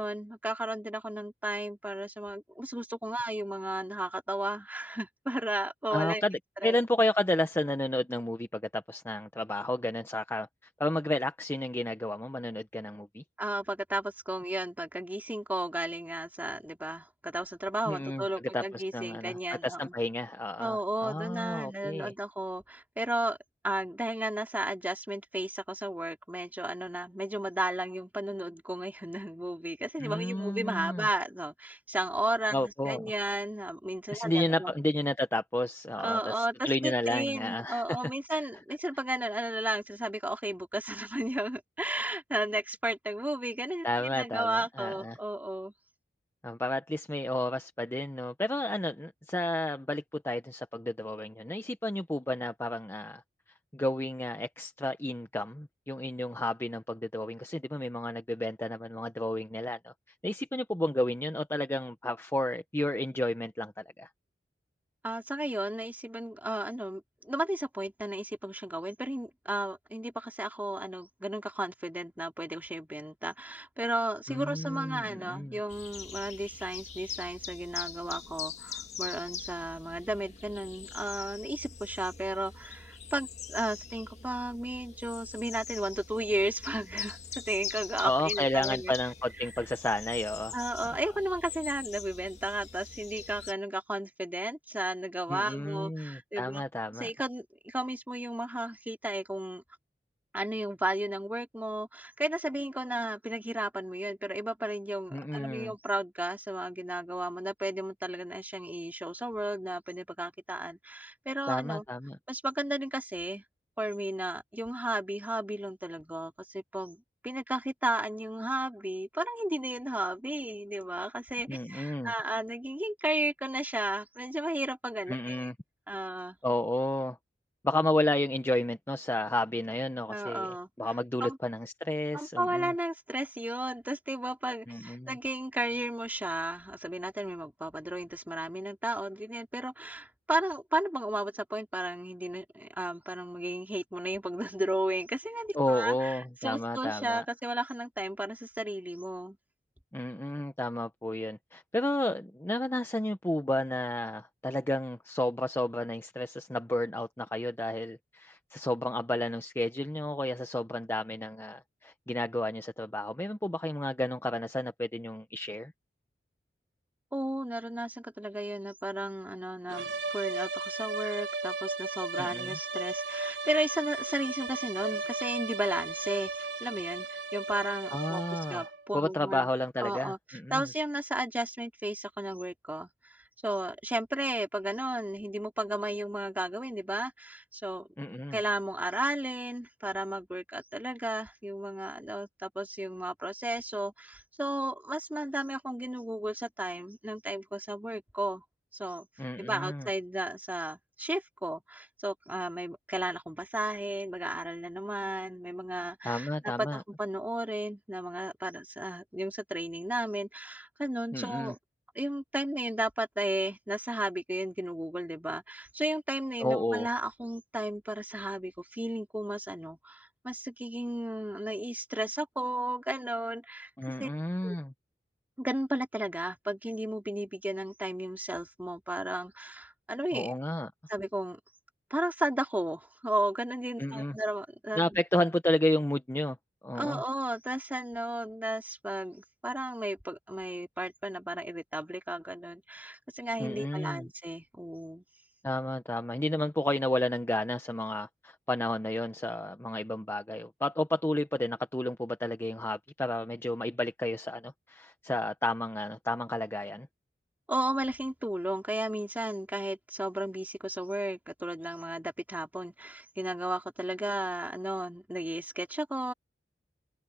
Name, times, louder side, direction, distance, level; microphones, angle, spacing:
voice 1, 0.0-6.2 6.6-6.8 13.4-19.9 20.6-23.4 23.6-34.7 36.0-45.7 65.0-88.9 90.5-96.6 97.0-99.6 100.3-111.8 112.3-113.4 113.8-125.5 125.9-126.4 130.1-130.7 131.2-131.4 132.1-149.4 167.1-179.5 179.8-182.9 183.4-187.9 188.3-198.4 198.7-199.1 199.4-211.6 211.9-223.7 224.0-224.1 224.4-224.5 225.4-230.3 230.9-231.4 231.9-235.0 236.7-245.0 257.5-266.1, right 1 dB, 10° right, 2.8 m, -34 dB
voice 2, 5.9-10.5 10.8-13.2 17.9-18.2 18.5-22.1 30.0-31.1 32.5-33.1 34.1-38.0 38.3-38.4 43.8-45.2 46.4-53.2 53.7-59.9 60.2-64.1 74.3-75.6 88.0-90.5 90.9-91.0 95.3-97.1 105.1-105.7 111.5-112.2 121.5-122.1 125.1-125.5 126.4-127.2 127.6-132.7 134.7-135.1 145.5-147.2 149.9-165.7 172.2-172.6 177.9-178.7 178.9-180.6 188.0-188.4 199.2-199.9 206.0-206.8 211.1-211.5 216.4-216.9 223.8-224.7 230.1-230.7 233.8-234.2 234.8-236.4 236.6-237.0 243.4-244.1 245.4-256.9, left 1 dB, 15° left, 0.8 m, -32 dB
sound 1, 75.7-93.5, left 7 dB, 40° left, 2.0 m, -42 dB
sound 2, 169.7-178.9, right 3 dB, 85° right, 1.3 m, -35 dB
head